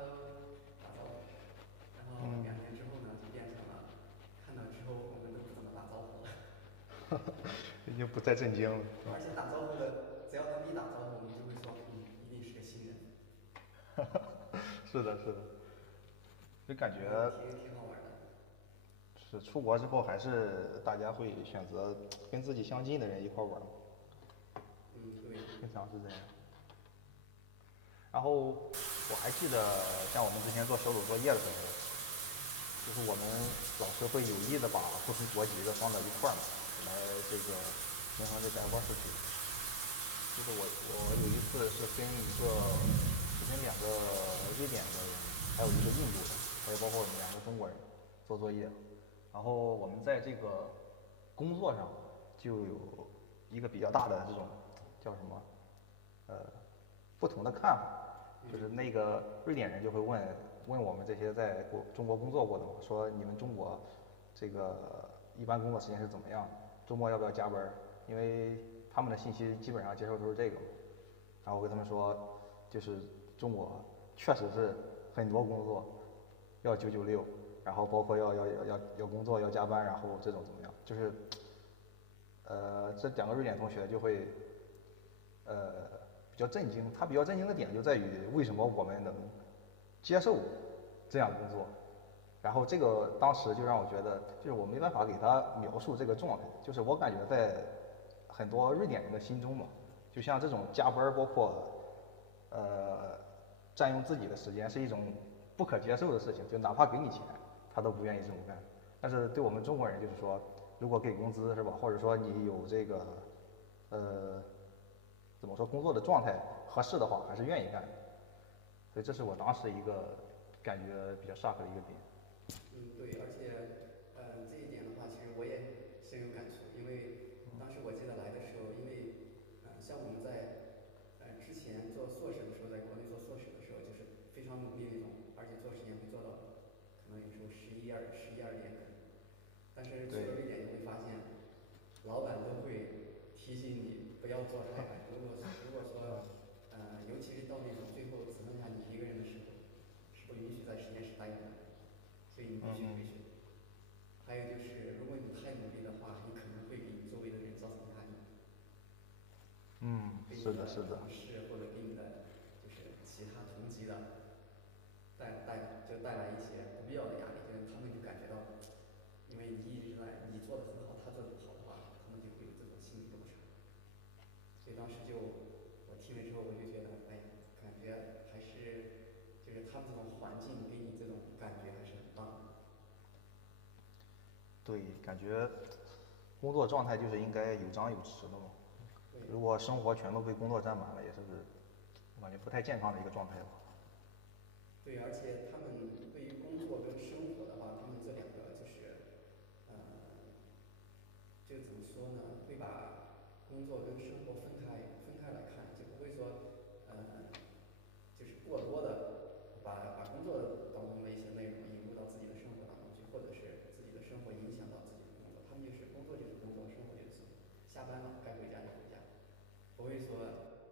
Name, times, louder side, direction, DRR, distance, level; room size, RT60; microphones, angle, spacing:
voice 1, 0.0-1.4 2.0-3.9 4.4-6.4 7.1-7.3 9.1-10.0 10.3-13.0 16.9-18.2 24.9-25.5 58.4-58.7 109.5-109.6 122.7-129.1 129.6-130.5 131.2-136.4 137.0-141.3 142.0-142.9 143.3-146.2 146.7-149.6 150.1-151.6 152.3-153.2 154.2-158.2 160.3-162.2 162.6-164.1 165.2-168.8 169.3-173.5 174.6-175.4 175.9-179.1 179.4-182.4 189.1-189.4 194.8-199.0 199.7-200.4 201.5-203.0 203.5-207.4 208.2-209.1 209.5-219.1 219.8-220.5, right 1 dB, 75° right, 0 dB, 6.8 m, -47 dB
voice 2, 2.2-2.6 6.9-9.1 13.9-15.4 16.7-17.3 19.3-22.0 22.3-23.7 24.6-24.7 25.4-26.3 28.1-28.6 29.1-31.7 32.9-36.5 36.8-37.7 38.1-39.1 40.4-42.9 43.4-46.4 46.6-47.7 48.3-48.7 49.3-50.7 51.4-51.9 52.4-52.9 53.5-54.5 55.0-55.4 56.3-56.5 57.2-57.9 58.5-60.4 60.7-63.8 64.4-65.0 65.4-66.5 66.9-67.7 68.1-68.6 68.9-70.7 71.5-72.2 72.7-73.1 73.4-73.8 74.2-74.8 75.1-75.8 76.6-77.3 77.7-81.2 82.5-84.3 85.5-85.9 86.4-89.3 90.0-90.5 91.1-91.7 92.4-97.7 98.3-99.7 100.2-101.7 102.5-103.2 103.8-105.1 105.6-107.4 107.7-108.6 109.0-110.4 110.8-113.2 113.9-114.4 115.4-116.4 116.7-117.9 119.0-120.2 120.6-122.0 122.5-122.6 127.5-127.6 140.1-140.3 145.4-145.6 146.1-146.2 152.6-153.1 159.8-161.0 184.7-185.5 186.4-188.5 189.3-191.4 192.2-193.4, left 8 dB, 60° left, 9 dB, 1.7 m, -36 dB
Wind / Rain, 28.7-47.3, right 4 dB, 40° right, 2.1 m, -39 dB
29.0 x 22.0 x 7.6 m, 2.2 s
omnidirectional pair, 3.5 m